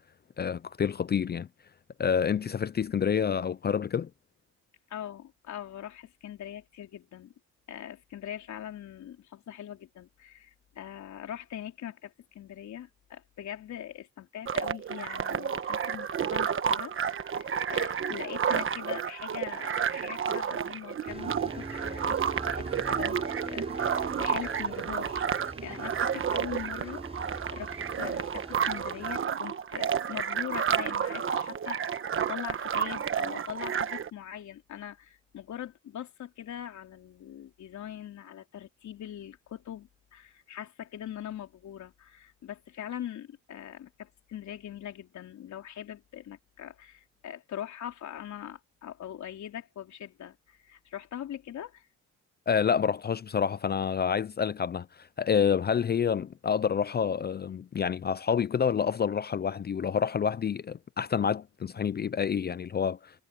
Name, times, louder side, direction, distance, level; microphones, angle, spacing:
voice 1, 0.4-1.5 2.0-4.1 52.5-63.2, left 7 dB, 35° left, 0.5 m, -28 dB
voice 2, 4.9-7.3 7.7-22.2 22.5-25.3 25.6-27.2 27.5-51.9, left 10 dB, 70° left, 3.8 m, -42 dB
sound 1, 14.5-34.1, right 7 dB, 45° right, 1.2 m, -31 dB
sound 2, 21.1-29.2, right 3 dB, 20° right, 6.3 m, -41 dB
cardioid pair, 90°, 30 cm